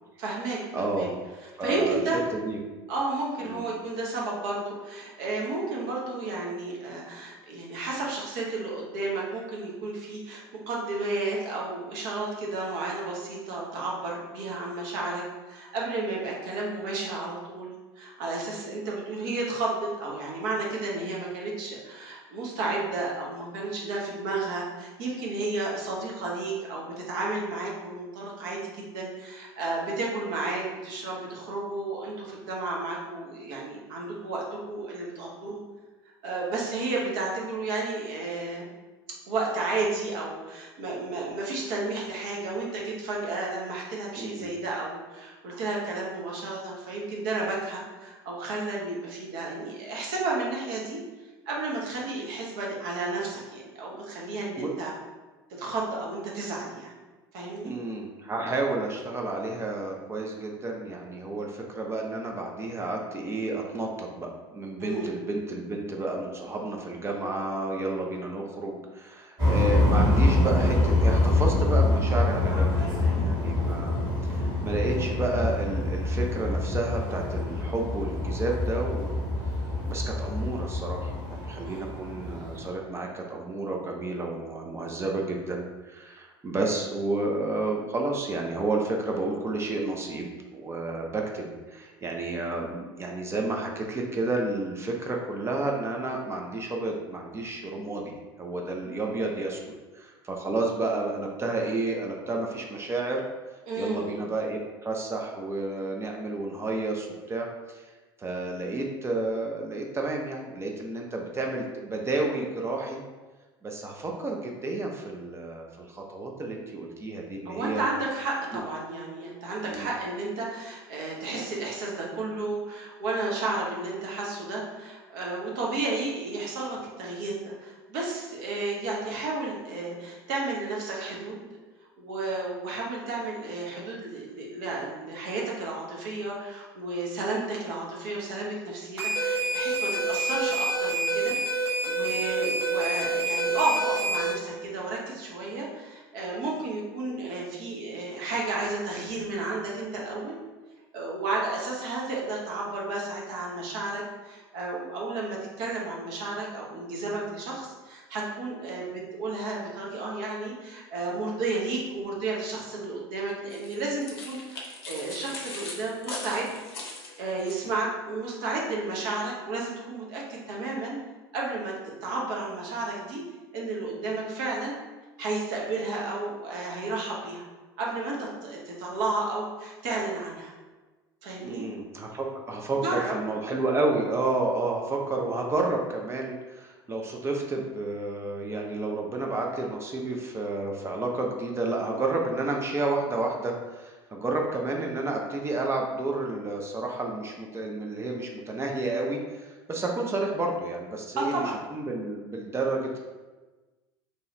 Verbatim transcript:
فاهماك، فاهماك. آه، فيمكن ده فالحتّة دي آه، ممكن إمم، هو يكون ده سبب برضه. آآ ممكن برضه يعني آآ يعني حسب شخصية اللي قدّامك، ممكن يكون في مقدمات أو إشارات كده معيّنة بسيطة تعبّر بيها عن مشاعرك، قبل ما يبقى الكلام مباشر على طول، على أساس أنت بتقول هي اتخضِّت أو يعني معنى كده إن هي ما كانتش مستعدة أو ما كانتش ده في دماغها، يمكن هي صديقة ليك أو بتتعامل معاك بمنطلق عادي جدًا، آآ بتاكل معاك، بتشرب، بتخرجوا أنتم في الجامعة معاكم يعني عندكم وقتكم اللي بتقضّوه، آآ بس هي بتعتبره يعني آآ وقت عادي أو ما ما ما فيش تلميح لحاجة، وأنت جيت فجأة لمّحت لها بشيء إمم، زي ده أو قُلت لها الكلام مباشرةً، فيمكن ده ربكها أو خلّى إن يبقى في ده، يعني احسبها من الناحية دي قبل ما تخلّي الحسبة دي على نَفْسك يعني، أو ما تخلّيها إن ب أنت تتخض أو أنت تزعل يعني، فاهمني؟ إمم، هاحاول أشتغل عليها كويس جدًا، يعني هو الفكرة بقى إن أنا بعديها قعدت إيه، أتنطّط بقى من بنت اهم، لبنت لبنت بقى من صحابنا في الجامعة، يالّا بينا نخرج، آآ ما عنديش بقى حتّة احتفظت بقى بمشاعري على جنب يعني، يعني ما ما لقيتش بقى ال الفكرة نفسها بتاعة الحب والانجذاب ده و بس كانت أمورة الصراحة، يعني خلّيني اهم، أكون صريح معاك، كانت أمورة وجميلة وم مهذّبة جدًا. بس و آآ وخلاص يعني هو الفكرة باقول كل شيء نصيب وباكتم. يعني آمم يعني زي ما حكيت لِك كده الفكرة كلّها إن أنا ما عنديش أبيض ما عنديش رمادي، هو ده ال يا أبيض يا أسود، فخلاص بقى قلبتها إيه، قلبتها ما فيش مشاعر، يالّا إمم، بينا بقى إيه نتفسّح ونعمل ونهيّص وبتاع. فلقيت آه، لقيت تمام يعني، لقيت إن أنت بتعمل ت باداوي جراحي، بس هافكّر جديًا في ال في الخطوات اللي أنتِ قُلتيها دي، إن هو أنت هي عندك حق ي طبعًا، يعني أنت عندك إمم، حق إن أنت آآ تحس الإحساس ده كُلّه، وأنا شاعرة باللي أنت حاسّه ده، آآ وطبيعي يحصل لك التغيير ده، بس آآ يعني حاول آآ تعمل لنَفْسك حدود، و وحاول تعمل آآ حدود ل ل ل لحياتك العاطفية وسلامتك العاطفية وسلامة نفسيتك، بحيث ما تتأثّرش أكتر من كده، و ويعني أقف وقفة مع نَفْسك كده وركّز شوية، آآ ممكن يكون آآ في آآ حاجة عايزة تغيير من عندك أنت الأول، آآ وعلى أساسها تقدر تعبّر بقى ساعتها عن مشاعرك، أو أو لمّا تتكلّم عن مشاعرك أو انجذابك لشخص، هتكون آآ بتقولها بطريقة يعني آآ مرضية ليك ومرضية للشخص اللي قدّامك، لإن لازم تكون آآ الشخص اللي قدّامك مستعد آآ يسمعك ومستعد لمشاعرك، ولازم تكون متأكد تمامًا قبل ما ت تعبّر عن مشاعرك دي، إن اللي قدّامك فعلًا هيستقبلها أو آآ هيرحّب بيها، قبل ما أنت ت تطلّعها أو تعلن عنها، فاهمني؟ إمم، هافك هافكّر في جرّب. الموضوع حلو أوي، آه، آه، هافكّر وهاجرّب كمان لو صُدفت ب يعني لو ربنا بعت لي نصيبي في في علاقة جديدة، لأ هاجرّب إن أنا أمشيها واحدة، واحدة. هاجرّب كمان إن أنا أبتدي ألعب دور ال الصراحة المش مت الم اللي هي مش متناهية أوي، بس هاكون صريح برضه يعني، بس آه إيه، مش طبعًا. هاكون بال بالدرجة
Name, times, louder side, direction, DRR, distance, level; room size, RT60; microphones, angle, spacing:
voice 1, 0.2-1.1 1.6-2.2 2.9-35.6 36.2-38.7 39.3-51.0 51.5-54.9 55.5-56.9 57.3-57.7 64.8-65.1 81.7-81.9 103.7-104.1 117.4-131.4 132.0-150.4 150.9-166.5 167.2-171.0 171.3-173.2 173.5-174.8 175.2-177.4 177.8-180.5 181.2-181.6 182.8-183.1 201.2-201.6, right 3 dB, 60° right, -3 dB, 0.8 m, -32 dB
voice 2, 0.7-1.1 1.6-2.0 2.3-2.6 3.4-3.6 44.2-44.5 54.6-54.7 57.6-79.2 79.9-103.2 103.8-107.9 108.2-113.0 113.6-117.8 118.5-118.6 119.7-119.9 181.4-201.4 201.7-203.0, right 2 dB, 20° right, 1 dB, 0.5 m, -31 dB
sound 1, 69.4-82.7, left 2 dB, 35° right, 1.3 m, -25 dB
sound 2, 139.0-144.3, right 2 dB, 90° right, 0.6 m, -27 dB
pasos sobre hojas, 163.5-167.6, left 2 dB, 75° left, 0.5 m, -39 dB
2.7 x 2.3 x 3.1 m, 1.2 s
figure-of-eight pair, 70°, 13 cm